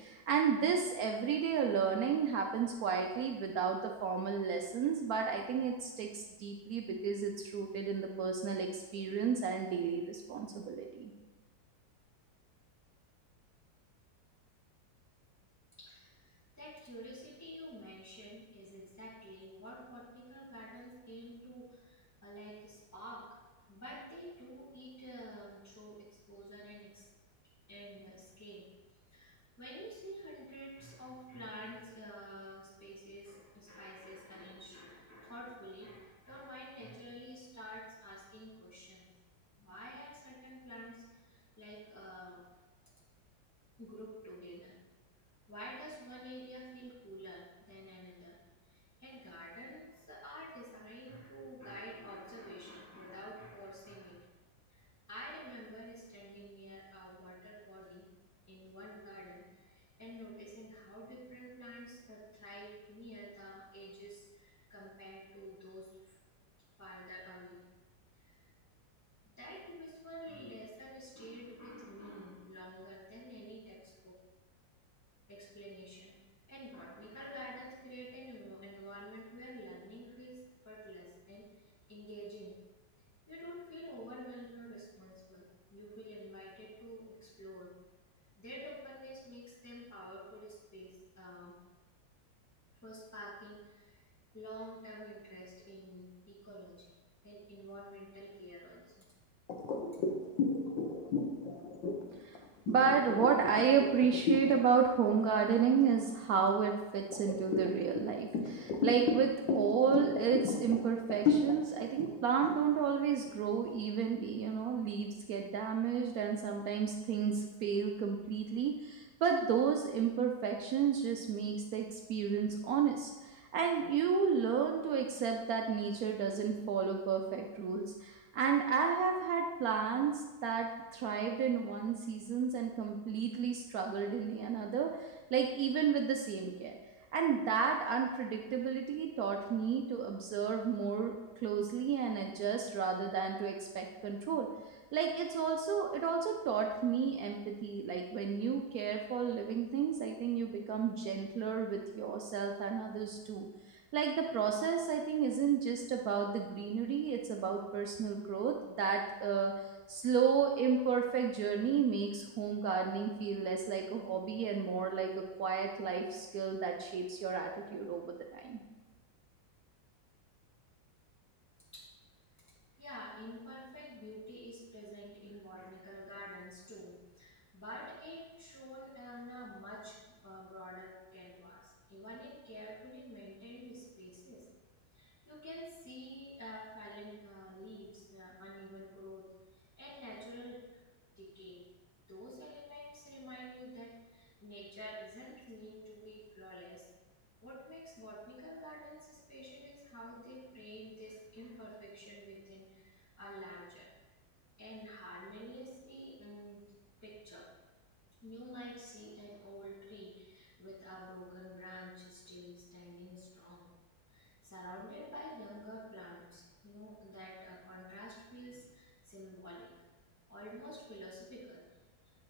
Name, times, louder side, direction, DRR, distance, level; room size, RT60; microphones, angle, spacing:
voice 1, 0.0-11.1 102.2-102.4 102.7-136.8 137.1-141.1 141.4-168.6, right 7 dB, 80° right, 2 dB, 0.8 m, -32 dB
voice 2, 15.8-23.4 23.7-27.1 27.7-28.6 29.1-39.1 39.6-42.4 43.8-44.8 45.5-48.4 48.7-54.3 54.7-58.1 58.5-66.1 66.8-67.6 68.2-68.5 69.4-74.1 75.3-76.2 76.5-80.4 80.6-82.6 83.3-87.7 88.4-91.5 92.8-94.1 94.3-96.9 97.2-99.1 171.7-171.8 172.7-184.4 184.9-189.3 189.5-190.8 191.2-191.6 192.1-196.8 197.4-203.9 204.6-206.6 207.0-207.4 208.2-213.7 214.1-219.7 220.3-221.7, equal, 10° left, -5 dB, 1.4 m, -50 dB
sound 1, 99.5-104.6 105.1-105.3 105.7-106.6 107.1-113.8, left 4 dB, 75° left, 1.4 m, -34 dB
9.7 x 4.0 x 3.0 m, 1.3 s
omnidirectional pair, 2.1 m